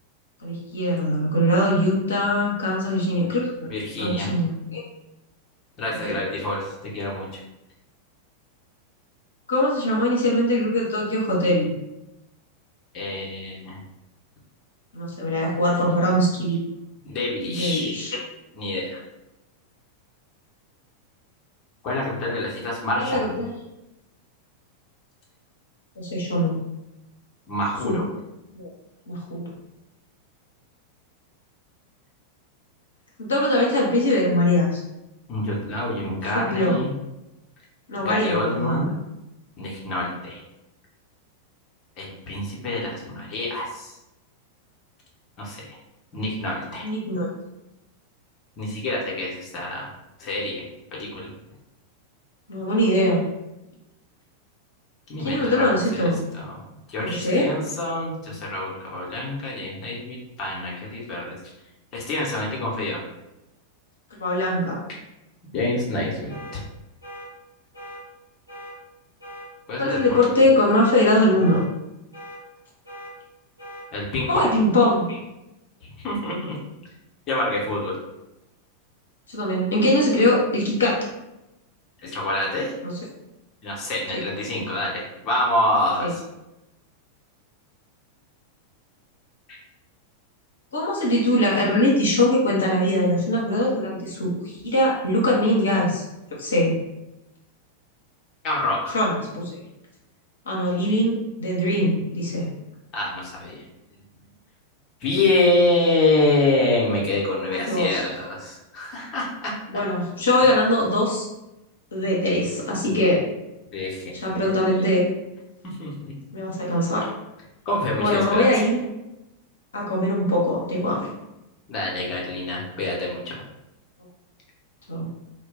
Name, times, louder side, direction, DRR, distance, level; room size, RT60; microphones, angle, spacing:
voice 1, 0.4-3.7 4.0-4.8 6.0-6.2 9.5-11.7 14.9-16.6 17.4-18.2 22.9-23.5 26.0-26.6 27.8-28.0 28.5-28.7 29.1-29.4 33.2-34.8 36.3-36.8 37.9-38.9 46.8-47.3 52.5-53.2 55.2-56.2 57.0-57.5 64.2-64.8 69.8-71.6 74.3-75.2 79.3-81.0 82.8-82.9 84.1-84.2 86.0-86.1 90.7-94.3 94.6-96.0 96.4-96.8 98.9-99.6 100.5-102.5 107.7-108.1 109.7-111.3 111.9-113.2 114.1-115.0 116.3-117.1 118.0-118.8 119.7-121.1 124.9-125.1, left 1 dB, 70° left, -3 dB, 0.6 m, -22 dB
voice 2, 3.7-4.3 5.8-7.4 12.9-13.8 17.0-18.1 18.5-19.0 21.8-23.4 27.5-28.0 35.3-36.9 38.0-39.0 39.6-40.4 42.0-43.9 45.4-45.6 46.1-46.9 48.6-49.9 50.2-50.6 50.9-51.3 55.1-56.1 56.3-56.6 56.9-61.3 61.9-63.0 65.5-66.6 69.7-70.2 73.9-74.6 75.8-76.6 77.3-78.0 82.0-82.7 83.6-86.2 89.5-89.6 98.4-99.0 102.9-103.6 105.0-109.5 113.7-114.5 115.8-116.1 117.6-118.5 121.7-123.4, left 2 dB, 35° left, -3 dB, 0.8 m, -26 dB
sound 1, 66.3-66.6 67.0-67.3 67.7-68.0 68.5-68.7 69.2-69.5 69.9-70.2 70.7-70.9 71.4-71.7 72.1-72.4 72.9-73.1 73.6-73.9, equal, 90° right, 1.0 m, -40 dB
2.2 x 2.0 x 3.5 m, 0.94 s
figure-of-eight pair, 90°, 0 cm